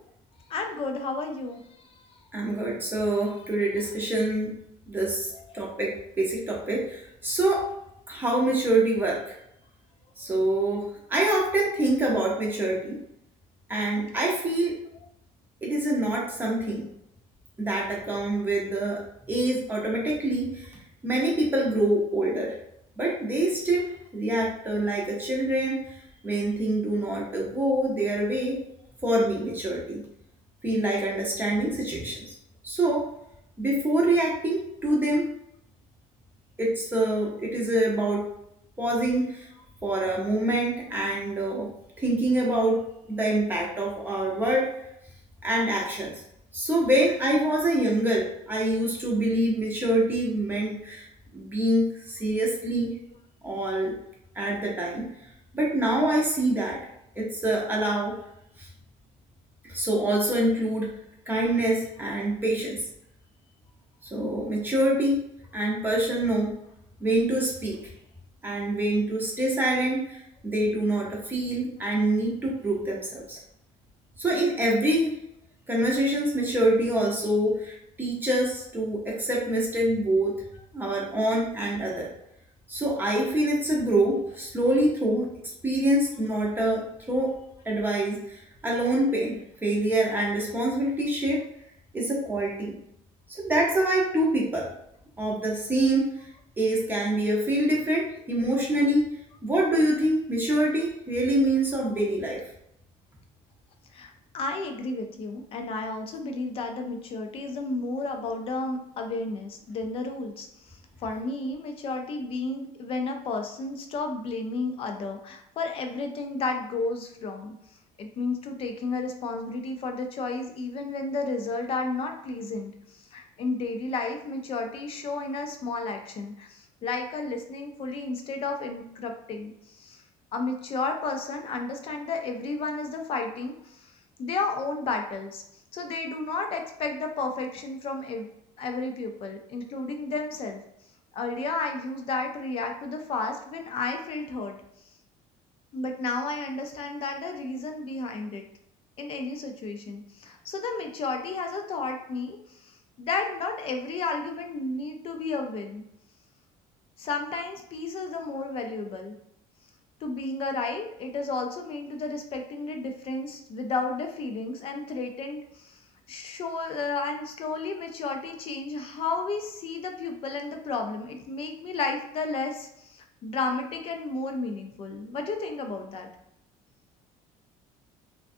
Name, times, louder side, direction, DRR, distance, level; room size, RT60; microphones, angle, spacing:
voice 1, 0.5-2.0 5.5-5.8 103.9-117.5 118.0-130.0 130.3-133.9 134.2-135.4 135.7-138.3 138.6-140.6 141.1-144.6 145.7-148.4 149.0-155.8 157.0-159.1 160.0-165.8 166.1-176.1, left 3 dB, 40° left, 5 dB, 0.4 m, -32 dB
voice 2, 2.3-4.6 4.9-7.7 8.1-9.4 10.2-13.0 13.7-14.7 15.6-16.8 17.6-19.0 19.3-22.6 23.0-28.6 29.0-30.0 30.6-32.3 32.6-33.1 33.6-35.3 36.6-38.2 38.8-39.5 39.8-41.7 42.0-44.7 45.4-46.2 46.5-51.1 51.3-52.9 53.4-53.9 54.3-55.1 55.5-56.8 57.2-58.2 58.6-58.7 59.6-60.9 61.3-62.9 64.0-65.2 65.5-66.6 67.0-67.9 68.4-73.4 74.2-75.2 75.7-80.3 80.7-82.1 82.7-87.3 87.6-91.4 91.9-92.7 93.3-94.7 95.2-96.3 96.6-99.1 99.4-102.4, right 1 dB, 15° right, -3 dB, 0.6 m, -25 dB
2.5 x 2.2 x 2.5 m, 0.77 s
cardioid pair, 130°, 14 cm